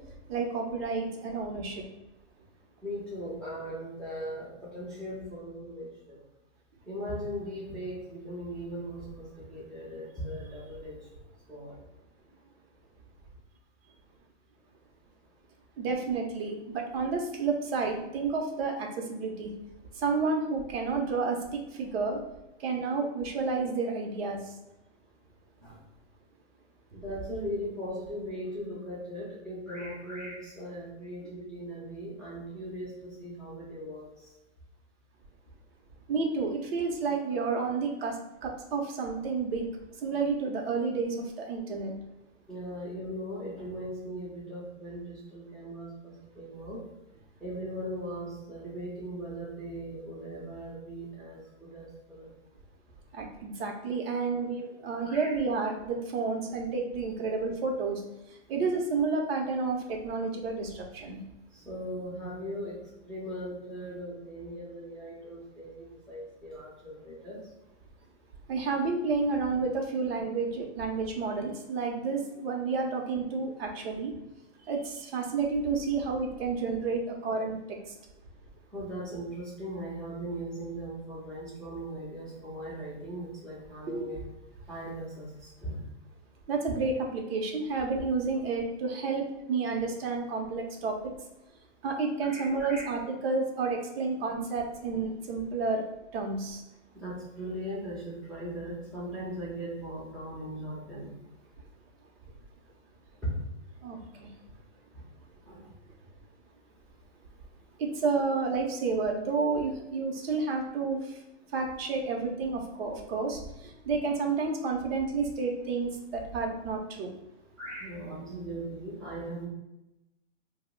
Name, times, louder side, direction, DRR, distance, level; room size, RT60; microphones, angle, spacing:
voice 1, 0.3-1.8 15.8-19.5 20.0-21.4 21.7-22.2 22.6-24.4 36.1-39.7 40.0-41.9 53.1-58.0 58.5-61.2 68.5-74.1 74.7-77.8 83.9-84.1 86.5-91.1 91.8-95.8 96.1-96.6 103.8-104.3 107.8-111.0 111.5-117.1, right 4 dB, 60° right, 2 dB, 0.7 m, -30 dB
voice 2, 2.8-6.2 6.9-11.0 11.5-11.8 25.6-25.8 26.9-34.3 42.5-46.8 47.4-52.3 55.0-55.4 61.5-62.8 63.0-67.4 78.7-84.2 84.7-85.8 92.3-92.9 96.9-101.2 103.2-103.3 104.9-105.0 105.5-105.6 117.6-119.5, equal, ahead, -7 dB, 0.5 m, -39 dB
2.6 x 2.0 x 3.6 m, 0.93 s
hypercardioid pair, 135°, 35 cm